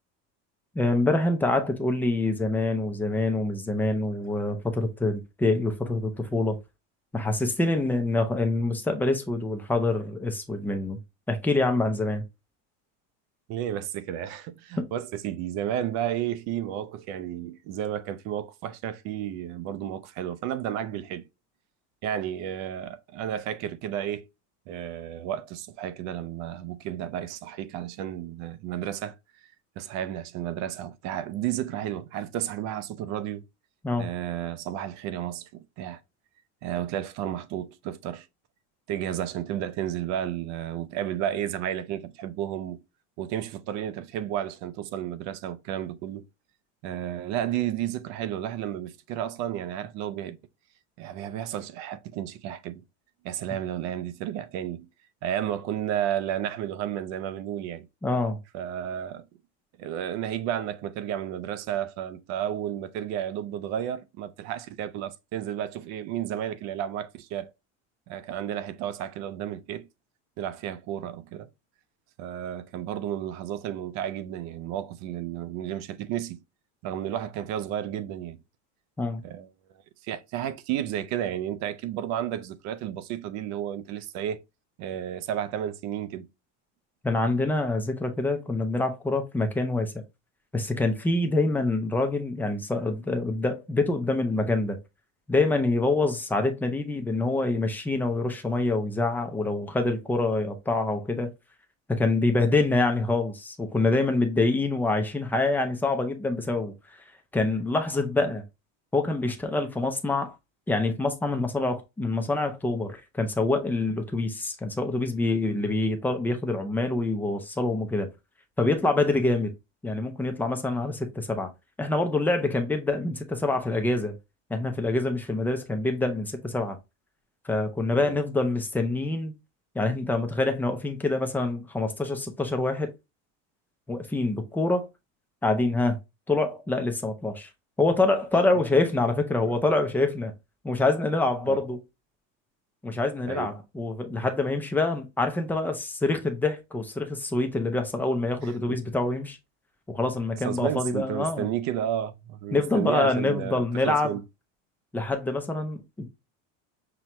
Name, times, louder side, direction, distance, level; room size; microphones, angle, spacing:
voice 1, 0.7-6.6 7.1-11.0 11.3-12.2 14.8-14.9 33.8-34.1 58.0-58.4 79.0-79.2 87.0-89.9 90.5-94.8 95.3-101.3 101.9-106.7 107.3-108.4 108.9-110.3 110.7-118.1 118.6-119.5 119.8-121.5 121.8-124.1 124.5-126.8 127.4-129.3 129.7-132.9 133.9-134.8 135.4-136.0 136.3-137.5 137.8-140.3 140.6-141.8 142.8-149.4 149.9-151.5 152.5-154.2 154.9-156.1, left 2 dB, 5° left, 0.4 m, -26 dB
voice 2, 13.5-21.2 22.0-24.3 24.7-29.1 29.8-33.4 34.0-36.0 36.6-38.3 38.9-42.8 43.2-46.3 46.8-50.4 51.0-52.8 53.2-54.9 55.2-57.9 58.5-59.3 59.8-67.5 68.1-69.9 70.4-71.5 72.2-76.4 76.8-78.4 79.2-79.5 80.0-84.4 84.8-86.3 128.0-128.2 139.4-139.6 141.5-141.6 143.3-143.5 148.4-148.8 150.4-154.2, right 10 dB, 50° right, 0.5 m, -32 dB
5.8 x 2.2 x 2.8 m
supercardioid pair, 140°, 36 cm